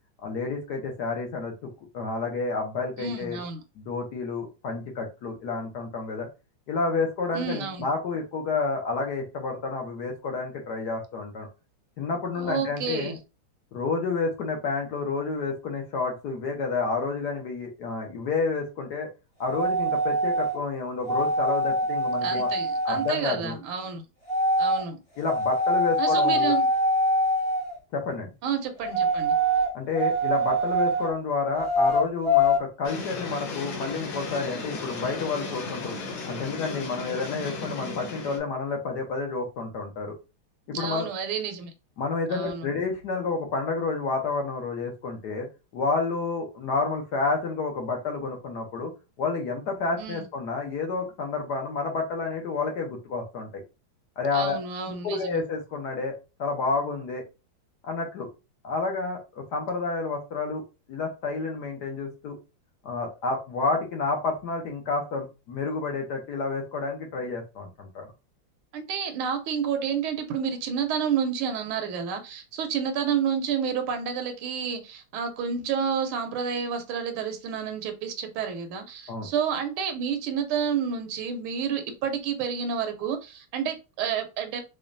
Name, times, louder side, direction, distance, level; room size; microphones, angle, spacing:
voice 1, 0.2-1.7 1.9-3.4 3.8-6.3 6.7-11.5 12.0-13.2 13.7-19.1 19.4-22.5 22.8-23.5 25.2-26.6 27.9-28.3 29.7-35.9 36.3-40.1 40.7-41.1 42.0-45.5 45.7-48.9 49.2-53.6 54.2-54.6 55.0-56.1 56.4-57.2 57.8-58.3 58.6-60.6 60.9-62.4 62.8-68.1 79.1-79.3, left 4 dB, 65° left, 1.2 m, -30 dB
voice 2, 3.0-3.6 7.3-7.9 12.4-13.2 22.2-24.0 24.6-25.0 26.0-26.7 28.4-29.4 40.7-41.7 42.3-42.7 50.0-50.2 54.3-55.4 68.7-84.6, right 7 dB, 85° right, 1.6 m, -30 dB
sound 1, 19.4-20.6 21.1-23.2 24.3-24.8 25.2-27.7 28.8-31.1 31.6-32.6, equal, 25° left, 0.8 m, -24 dB
sound 2, 32.8-38.4, left 3 dB, 85° left, 1.9 m, -35 dB
5.0 x 2.3 x 2.5 m
omnidirectional pair, 2.3 m